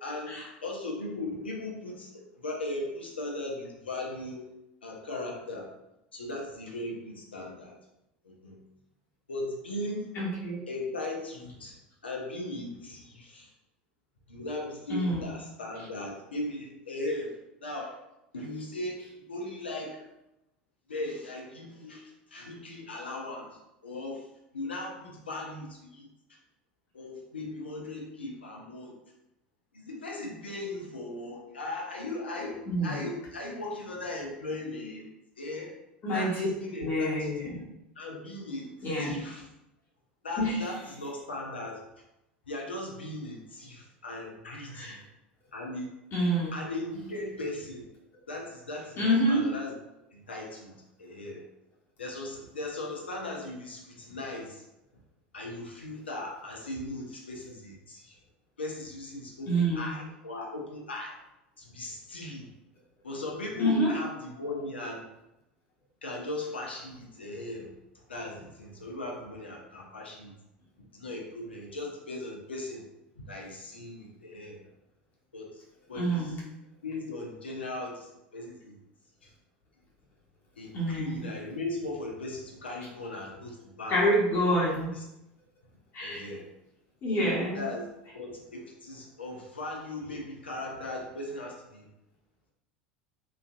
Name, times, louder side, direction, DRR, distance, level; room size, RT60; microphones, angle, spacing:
voice 1, 0.0-4.4 4.8-5.7 6.1-7.7 8.2-8.6 9.3-10.1 10.7-11.8 12.0-13.5 14.3-17.4 17.6-18.0 18.3-20.0 20.9-22.0 22.3-23.6 23.8-24.2 24.5-26.1 26.9-29.0 29.7-35.1 35.4-35.7 36.1-37.3 38.0-39.5 40.2-41.8 42.5-45.0 45.5-45.9 46.5-47.9 48.3-49.8 50.1-51.4 52.0-54.6 55.3-58.2 58.6-61.2 61.6-62.5 63.0-65.1 66.0-67.7 68.1-70.3 70.9-72.8 73.2-74.6 75.3-75.6 75.9-76.4 76.8-78.8 80.6-84.0 84.9-85.0 86.0-86.4 87.2-87.9 88.1-91.8, left 2 dB, 80° left, -1 dB, 0.6 m, -38 dB
voice 2, 10.1-10.6 14.9-15.3 32.7-33.0 36.0-36.5 36.8-37.6 38.8-39.2 40.4-40.6 44.7-45.0 46.1-46.5 49.0-49.5 59.5-59.9 63.6-63.9 75.9-76.4 80.7-81.2 83.9-84.9 85.9-86.3 87.0-87.7, equal, 40° left, -7 dB, 1.1 m, -27 dB
3.1 x 2.5 x 2.4 m, 0.91 s
figure-of-eight pair, 75°, 6 cm